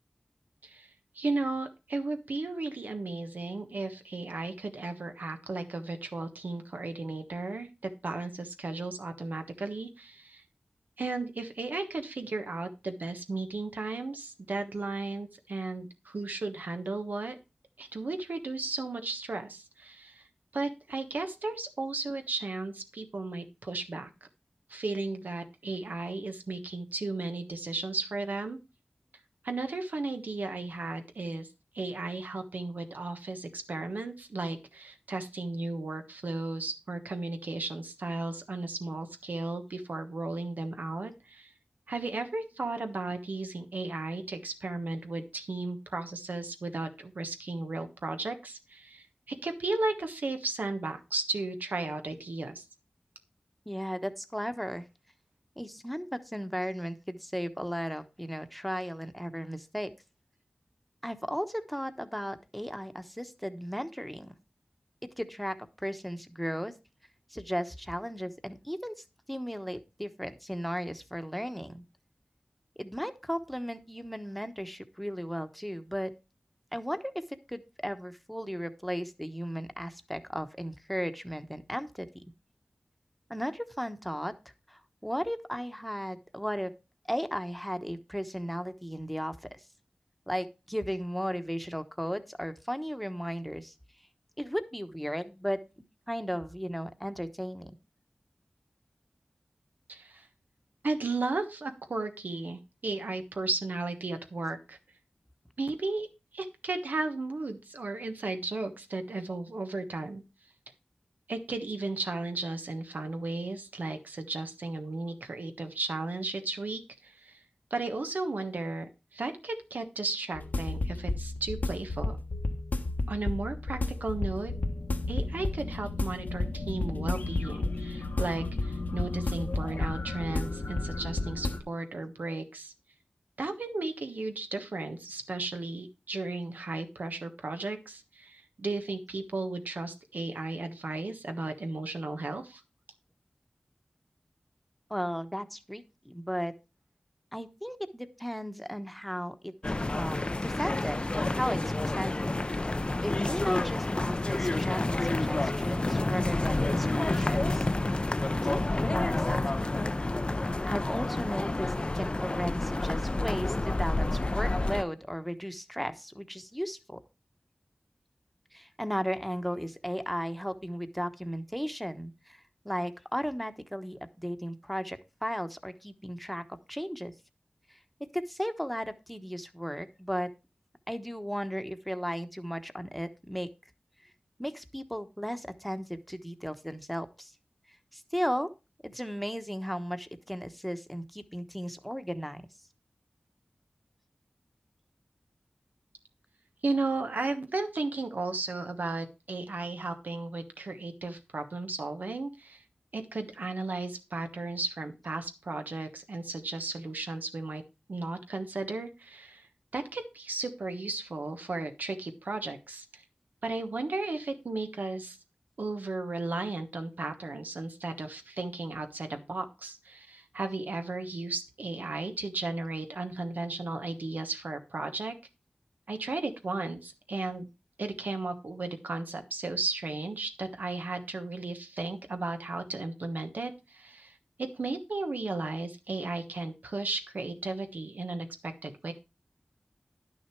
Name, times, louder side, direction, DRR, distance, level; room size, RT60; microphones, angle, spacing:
voice 1, 1.1-10.4 11.0-17.4 17.8-20.3 20.5-24.1 24.7-28.6 29.4-31.5 31.7-41.5 41.9-52.6 99.9-100.3 100.8-104.8 105.6-106.1 106.3-110.2 111.3-117.4 117.7-118.9 119.1-122.2 123.1-124.6 125.1-132.7 133.4-142.6 196.6-202.6 202.9-207.6 207.9-209.5 209.7-213.0 213.4-215.2 215.6-225.1 225.9-227.5 227.8-238.9, right 3 dB, 85° right, 7 dB, 1.2 m, -35 dB
voice 2, 53.7-54.9 55.6-59.9 61.0-64.3 65.2-66.7 67.3-68.9 69.3-71.8 72.8-76.1 76.7-82.2 83.3-84.3 84.7-86.7 87.1-89.5 90.3-93.7 94.4-95.6 96.1-97.7 144.9-146.5 147.3-152.3 153.0-157.7 158.4-159.7 160.6-167.0 168.5-172.4 172.6-176.4 176.7-177.1 177.7-177.8 178.1-180.3 180.9-183.5 184.4-187.3 187.9-188.5 188.8-192.5, equal, ahead, 9 dB, 1.1 m, -35 dB
sound 1, 120.4-131.6, left 2 dB, 80° left, 1.3 m, -32 dB
sound 2, 149.6-164.8, left 2 dB, 35° left, 0.5 m, -29 dB
11.0 x 6.3 x 4.5 m, 0.28 s
wide cardioid pair, 50°, 3 cm